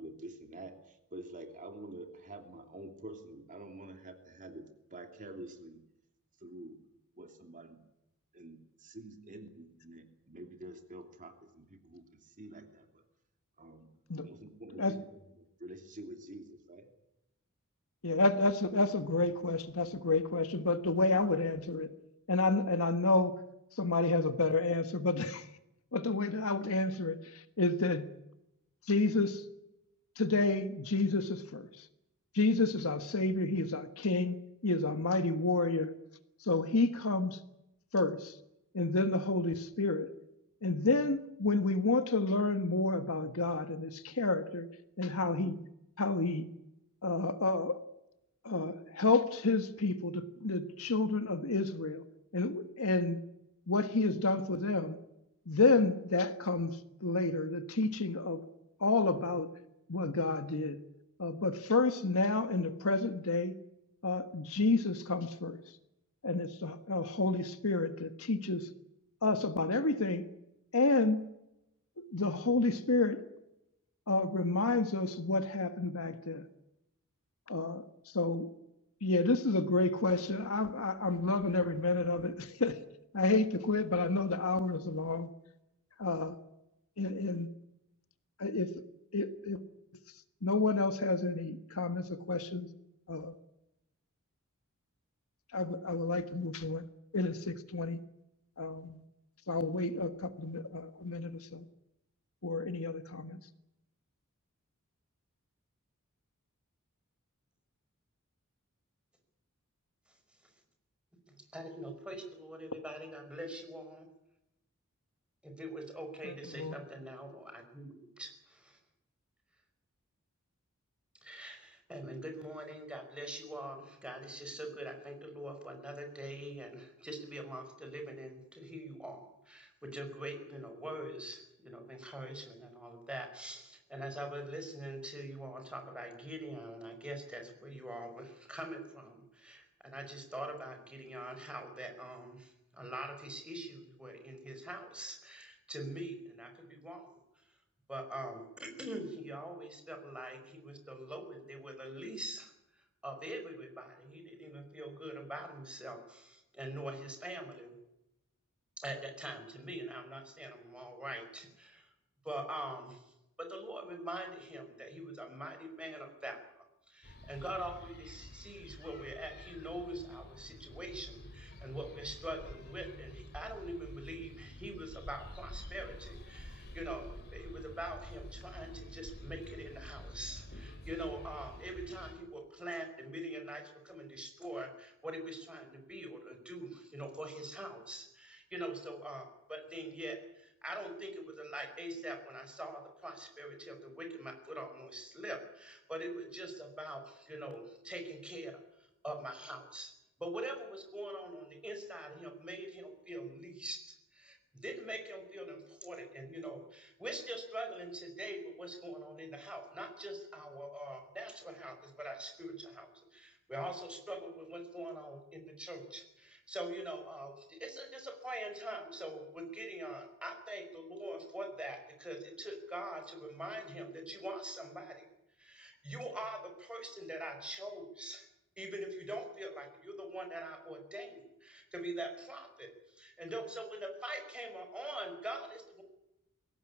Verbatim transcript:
this and that, but it's like I want to have my own personal. I don't want to have to have it vicariously through what somebody and sees in me, and then maybe there's still prophets and people who can see like that, but um, the most important is relationship with Jesus, right? Yeah, that, that's a, that's a great question. That's a great question. But the way I would answer it, and I and I know somebody has a better answer, but the, but the way that I would answer it is that Jesus, today, Jesus is first. Jesus is our Savior. He is our King. He is our mighty warrior. So he comes first, and then the Holy Spirit. And then when we want to learn more about God and his character and how he how he uh, uh, uh, helped his people, the, the children of Israel, and and what he has done for them, then that comes later, the teaching of all about what God did. Uh, but first, now in the present day, uh, Jesus comes first. And it's the uh, Holy Spirit that teaches us about everything. And the Holy Spirit uh, reminds us what happened back then. Uh, so, yeah, this is a great question. I, I, I'm loving every minute of it. I hate to quit, but I know the hour is long. Uh, and, and if, if, if no one else has any comments or questions, uh, I would I would like to move on. It is six twenty, um, so I'll wait a couple of uh, a minute or so for any other comments. I don't know. Praise the Lord, everybody. God bless you all. If it was okay to say something now, I mute. Amen. Good morning. God bless you all. God is just so good. I thank the Lord for another day and just to be amongst the living and to hear you all with your great, you know, words, you know, of encouragement and all of that. And as I was listening to you all talk about Gideon, and I guess that's where you all were coming from, and I just thought about Gideon, how that um a lot of his issues were in his house to me, and I could be wrong. But um, he always felt like he was the lowest. They were the least of everybody. He didn't even feel good about himself and nor his family at that time to me. And I'm not saying I'm all right. But, um, but the Lord reminded him that he was a mighty man of valor. And God already sees where we're at. He knows our situation and what we're struggling with. And he, I don't even believe he was about prosperity. You know, it was about him trying to just make it in the house. You know, um, every time people would plant, the Midianites would come and destroy what he was trying to build or do, you know, for his house. You know, so, uh, but then yet, I don't think it was like ASAP when I saw the prosperity of the wicked, my foot almost slipped. But it was just about, you know, taking care of my house. But whatever was going on on the inside of him made him feel least. Didn't make him feel important. And, you know, we're still struggling today with what's going on in the house, not just our uh, natural houses, but our spiritual houses. We also struggle with what's going on in the church. So, you know, uh, it's, a, it's a praying time. So with Gideon, I thank the Lord for that, because it took God to remind him that you are somebody. You are the person that I chose. Even if you don't feel like it, you're the one that I ordained to be that prophet. And so when the fight came on, God is the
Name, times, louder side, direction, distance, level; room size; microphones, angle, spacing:
voice 1, 0.0-5.8 6.4-6.8 7.2-7.8 8.3-13.0 13.6-13.9 14.2-16.9, right 1 dB, 35° right, 2.9 m, -48 dB
voice 2, 18.0-21.9 22.3-23.4 23.8-25.5 25.9-28.1 28.9-29.4 30.2-31.8 32.3-34.4 34.6-35.9 36.5-37.4 37.9-38.3 38.7-40.1 40.6-44.7 45.0-45.6 46.0-46.5 47.0-47.8 48.4-52.0 52.3-53.2 53.7-55.0 55.5-58.4 58.8-59.5 59.9-60.8 61.2-63.5 64.0-65.6 66.2-68.7 69.2-70.2 70.7-71.3 72.0-73.2 74.1-76.4 77.5-77.8 78.1-78.5 79.0-82.8 83.1-85.3 86.0-86.4 87.0-87.5 88.4-88.7 89.1-89.6 90.4-92.7 93.1-93.3 95.5-96.9 97.1-98.0 98.6-99.0 99.5-101.7 102.4-103.4 116.2-116.7, left 3 dB, 75° left, 1.5 m, -30 dB
voice 3, 111.3-114.1 115.4-118.8 121.2-147.1 147.9-152.5 153.0-157.8 158.8-161.9 162.2-199.9 200.2-225.1 225.4-228.3 228.6-235.8, right 1 dB, 5° right, 5.2 m, -44 dB
sound 1, 167.0-182.1, left 1 dB, 50° left, 3.6 m, -49 dB
22.5 x 17.5 x 9.8 m
head